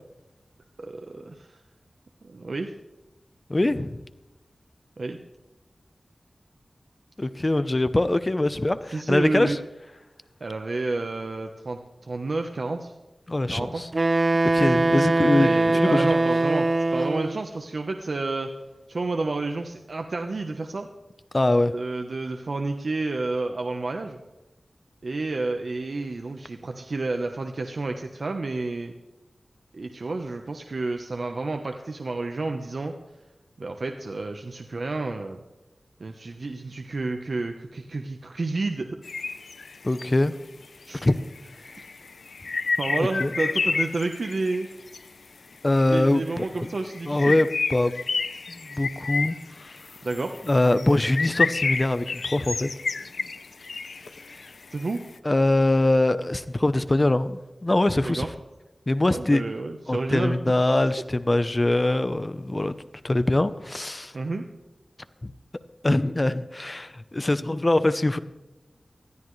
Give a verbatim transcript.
Euh, Oui, Oui? oui. Ok, on dirait pas. Ok, bah super. Si, Elle si, avait oui, quel âge? oui. Elle avait euh, trente, trente-neuf, quarante, Oh la quarante chance. ans. Ok, vas-y, co- euh, continue, Et ouais, continue. non, vra- vraiment, c'est pas vraiment une chance parce qu'en fait, c'est, euh, tu vois, moi, dans ma religion, c'est interdit de faire ça, Ah ouais. de, de, de forniquer euh, avant le mariage. Et, euh, et donc, j'ai pratiqué la, la fornication avec cette femme et, et tu vois, je pense que ça m'a vraiment impacté sur ma religion en me disant, ben, en fait, euh, je ne suis plus rien, euh, je ne suis, vi- je ne suis que, que, que, que, que, que coquille vide. Ok. Enfin voilà, Ok. t'as- toi, t'as t'as vécu des, des, Euh, des moments comme ça aussi En difficiles? vrai, pas beaucoup. D'accord. Euh, bon, j'ai eu une histoire similaire avec une prof en fait. C'est fou? Euh, c'est une prof d'espagnol, hein. Non, ouais, c'est fou, c'est fou. D'accord. Mais moi, Ouais, c'était ben, ouais, c'est en original. terminale, j'étais majeur, euh, voilà, tout, tout allait bien. Mhm. Cette prof-là, en fait, si vous-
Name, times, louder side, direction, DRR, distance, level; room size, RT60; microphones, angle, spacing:
voice 1, 0.8-1.5 2.2-2.7 5.0-5.2 8.9-9.6 10.4-12.9 13.5-13.8 15.4-18.5 18.9-20.9 21.7-24.2 25.0-28.9 29.7-32.9 33.6-35.4 36.0-39.0 40.9-41.0 42.8-44.7 45.9-47.4 50.0-50.3 54.7-55.0 58.0-58.3 59.1-60.8 64.1-64.4, right 3 dB, 65° right, 4 dB, 1.0 m, -30 dB
voice 2, 3.5-4.0 7.2-9.6 13.3-13.9 14.5-16.1 21.3-21.7 39.8-40.3 41.0-41.2 43.0-43.3 45.6-46.4 47.1-48.0 48.5-49.4 50.4-52.7 55.2-58.3 58.9-59.4 59.9-62.7 63.0-64.1 65.8-68.2, left 1 dB, 30° left, 13 dB, 0.7 m, -23 dB
Wind instrument woodwind instrument, 13.9-17.4, right 2 dB, 50° right, 0.6 m, -22 dB
Birds Singing at Dawn, 39.0-40.1 41.0-41.1 41.4-45.0 45.8-46.0 46.3-55.0, left 4 dB, 85° left, 0.6 m, -30 dB
19.0 x 13.5 x 3.2 m, 1.0 s
wide cardioid pair, 80°, 0 cm